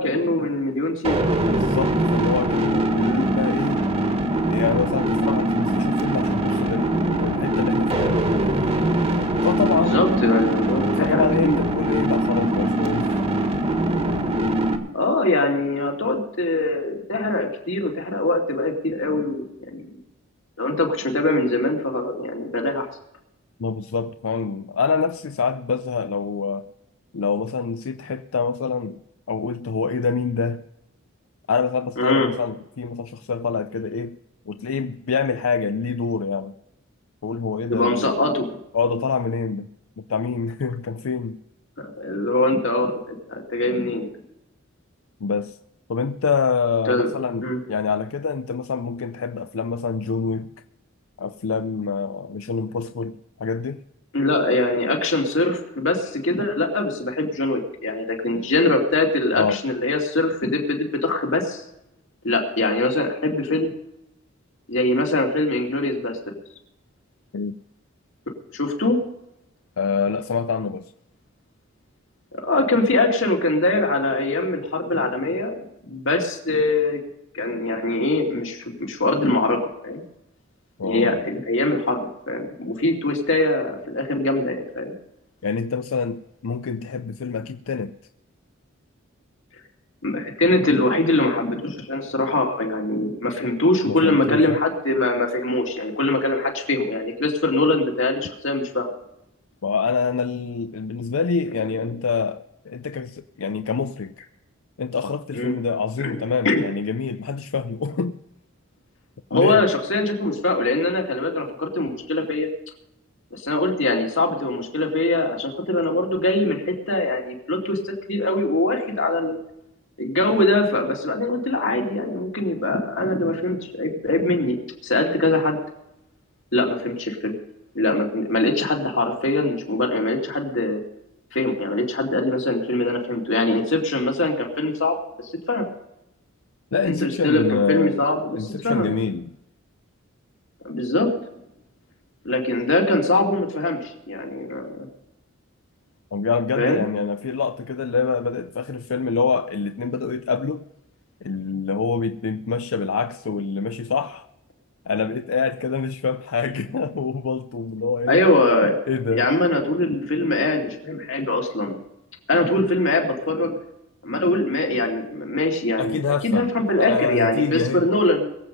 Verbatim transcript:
كأنه من مليون سنة. بالظبط. هي مثلا تسمع تشوف فيلم عشان تبص للحته اللي انت فطبعا بالظبط يعني طبعا ايه انت بتقول ايه لا خلاص مشهور. اه يعني هتقعد ت- تحرق كتير وتحرق وقت بقى كتير قوي يعني. لو انت كنتش متابع من زمان ف يعني بلاها احسن. ما بالظبط فاهم، انا نفسي ساعات بزهق لو لو مثلا نسيت حته مثلا، او قلت هو ايه ده مين ده. انا مثلا بستغرب امم مثلا في مثلا شخصيه طلعت كده ايه وتلاقيه بيعمل حاجه ليه دور يعني، بقول هو ايه ده تبقى ده مسقطه. اه ده طالع منين ده ده بتاع مين كان فين. اللي هو انت اه انت جاي منين؟ بس طب انت طيب. مثلا مم. يعني على كده انت مثلا ممكن تحب افلام مثلا جون ويك، افلام ميشن امبوسيبل الحاجات دي. لا يعني اكشن صرف بس كده لا، بس بحب جون ويك يعني، لكن الجنرا بتاعت اه الاكشن اللي هي الصرف دب دب طخ بس لا. يعني مثلا احب فيلم زي مثلا فيلم انجلوريوس باستردز. مم. شفته؟ آه لا سمعت عنه بس. اه كان في اكشن وكان داير على ايام الحرب العالميه، بس آه، كان يعني ايه مش مش في ارض المعركه فاهم. هي اه ايام الحرب فاهم، وفي تويستايه في الاخر جامده يعني فاهم. يعني انت مثلا ممكن تحب فيلم اكيد تنت. تنت الوحيد اللي ما حبيتوش عشان الصراحه يعني ما فهمتوش، ما وكل ما فهمتوش اكلم صح؟ حد ما, ما فهموش يعني، كل ما اكلم حدش فهمه يعني. كريستوفر نولان بتاعي شخصيا مش فاهم. وانا انا ال... بالنسبه لي يعني انت انت ك... يعني كمخرج انت اخرجت الفيلم ده عظيم تمام يعني جميل محدش فاهمه هو انا ليه؟ شخصيا شايفه مش فاهمه، لان انا خلي بالك انا فكرت إن المشكله فيا. بس انا قلت يعني صعب تبقى المشكله فيا، عشان خاطر انا برضو جاي من حته يعني بلوت تويستات كتير قوي وواخد على الجو ده. فبس بعدين قلت لا عادي يعني، ممكن يبقى انا اللي ما فهمتش، عيب, عيب مني. سالت كذا حد، لا ما فهمتش الفيلم. لا ما, فهمت. ما لقيتش حد حرفيا مش مبالغه، ما لقيتش حد فهم يعني. ما لقيتش حد قال لي مثلا الفيلم ده انا فهمته يعني. انسبشن مثلا كان فيلم صعب بس اتفهم. لا انترستيلر انسبشن. كان فيلم صعب بس انسبشن اتفهم. جميل. بالظبط. لكن ده كان صعب وما اتفهمش يعني ما- بجد بجد فاهم. يعني انا في لقطه كده اللي هي بقى بدات في اخر الفيلم اللي هو الاتنين بداوا يتقابلوا، اللي هو بيت- بيتمشى بالعكس واللي ماشي صح. انا بقيت قاعد كده مش فاهم حاجه وبلطم اللي هو ايه ايوه ايه يا ده. عم، انا طول الفيلم قاعد مش فاهم حاجه اصلا. انا طول الفيلم قاعد بتفرج، عمال اقول ما يعني ماشي يعني اكيد اكيد هفهم هفهم في الاخر آه يعني. هتيجي كريستوفر اهي. نولان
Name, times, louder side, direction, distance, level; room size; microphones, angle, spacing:
voice 1, 0.0-1.3 3.0-3.3 9.7-11.6 14.9-20.0 20.6-22.9 32.0-32.3 37.7-38.5 41.8-44.1 46.9-47.1 47.4-47.6 54.1-61.6 62.2-63.7 64.7-66.3 68.5-69.0 72.3-75.6 75.8-77.0 77.3-80.0 80.8-84.9 90.0-98.9 105.3-105.5 106.0-106.2 106.4-106.6 109.3-112.5 113.3-119.4 120.0-125.6 126.5-127.3 127.7-130.8 131.3-135.0 135.5-135.7 136.8-138.9 140.6-141.1 142.2-144.9 146.6-146.8 158.1-158.8 159.1-161.8 162.3-163.5 164.0-166.0 166.2-168.3, left 2 dB, 65° left, 2.6 m, -22 dB
sound 1, 1.0-14.8, right 1 dB, 30° right, 1.6 m, -22 dB
voice 2, 1.5-3.8 4.5-8.2 9.4-10.1 11.0-13.1 23.6-26.7 27.1-29.0 29.3-30.6 31.5-34.2 34.5-36.5 37.2-38.2 38.7-39.7 40.0-41.4 45.2-45.6 45.9-50.5 51.2-53.8 59.3-59.6 67.3-67.5 69.8-70.9 80.8-81.2 85.4-87.9 93.9-94.6 99.6-104.1 104.8-108.2 109.3-109.6 136.7-138.0 138.4-139.3 146.1-150.6 151.2-154.2 154.9-158.2 158.9-159.3 165.8-166.5 166.8-167.8, left 5 dB, 90° left, 0.5 m, -25 dB
22.0 x 8.1 x 5.3 m
head